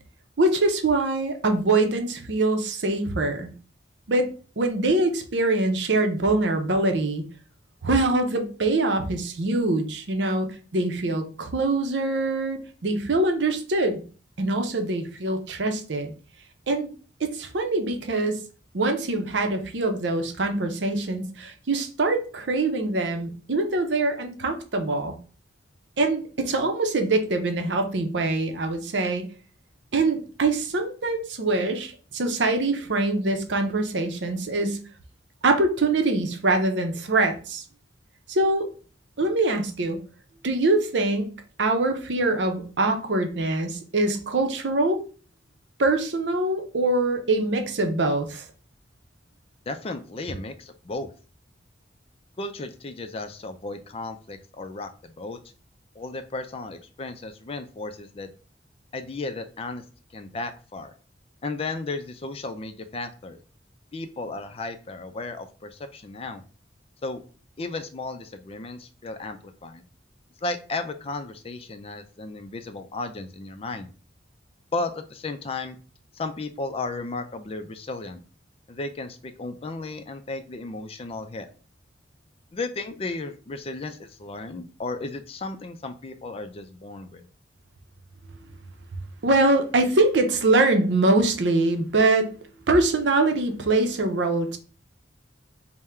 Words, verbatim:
which is why avoidance feels safer. But when they experience shared vulnerability, well, the payoff is huge. You know, they feel closer, they feel understood, and also they feel trusted. And it's funny because once you've had a few of those conversations, you start craving them even though they're uncomfortable. And it's almost addictive in a healthy way, I would say. And I sometimes wish society framed these conversations as opportunities rather than threats. So let me ask you, do you think our fear of awkwardness is cultural, personal, or a mix of both? Definitely a mix of both. Culture teaches us to avoid conflicts or rock the boat, while the personal experiences reinforces that idea that honesty can backfire. And then there's the social media factor. People are hyper aware of perception now. So even small disagreements feel amplified. It's like every conversation has an invisible audience in your mind. But at the same time, some people are remarkably resilient. They can speak openly and take the emotional hit. Do you think the resilience is learned, or is it something some people are just born with? Well, I think it's learned mostly, but personality plays a role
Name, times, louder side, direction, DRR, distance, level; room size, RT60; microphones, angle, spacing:
voice 1, 0.4-3.5 4.1-4.3 4.6-7.2 7.8-14.0 14.4-16.1 16.7-16.9 17.2-18.4 18.7-25.1 26.0-29.2 29.9-34.8 35.4-37.6 38.3-38.7 39.2-40.0 40.4-41.3 41.6-45.0 45.8-48.4 89.2-92.3 92.7-94.6, right 2 dB, 70° right, 5 dB, 0.7 m, -23 dB
voice 2, 49.7-51.1 52.4-55.4 56.0-58.3 58.9-59.8 60.1-60.9 61.4-63.4 63.9-66.4 67.0-67.2 67.6-69.9 70.4-73.9 74.7-75.8 76.1-78.2 78.7-81.5 82.5-87.3, left 3 dB, 30° left, 8 dB, 0.4 m, -34 dB
3.6 x 2.1 x 4.3 m, 0.38 s
head